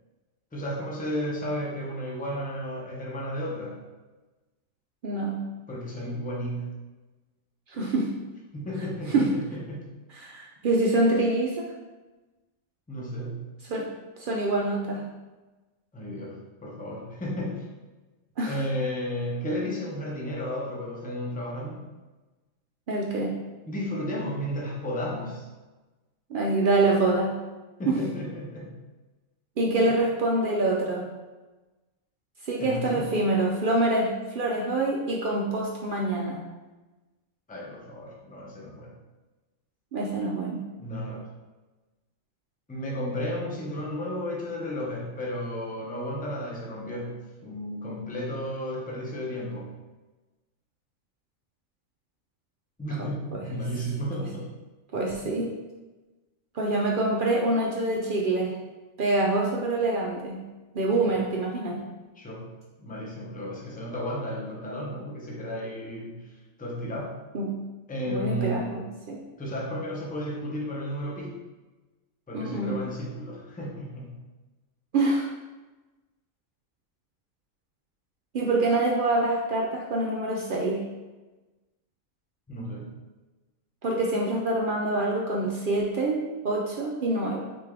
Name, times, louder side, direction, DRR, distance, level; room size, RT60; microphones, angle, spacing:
voice 1, 0.5-3.8 5.7-6.7 8.5-9.9 12.9-13.4 15.9-17.7 18.5-21.8 23.7-25.5 27.8-28.7 32.6-33.1 37.5-38.9 40.8-41.3 42.7-47.2 47.4-49.7 52.8-54.5 62.2-62.5 62.8-66.2 66.6-67.1 67.9-68.9 69.4-71.3 72.3-74.2 82.5-82.9, equal, 10° left, -3 dB, 0.5 m, -33 dB
voice 2, 5.0-5.4 7.7-8.1 9.1-9.3 10.1-11.7 13.7-13.9 14.2-15.1 18.4-18.6 22.9-23.4 26.3-27.4 27.9-28.0 29.6-31.1 32.4-36.5 39.9-40.6 53.0-53.4 54.9-55.5 56.5-58.6 59.0-60.4 60.7-61.8 67.3-67.6 68.1-69.2 72.3-72.8 74.9-75.3 78.3-80.9 83.8-87.4, right 2 dB, 70° right, -1 dB, 0.4 m, -26 dB
4.0 x 3.3 x 3.5 m, 1.2 s
omnidirectional pair, 1.4 m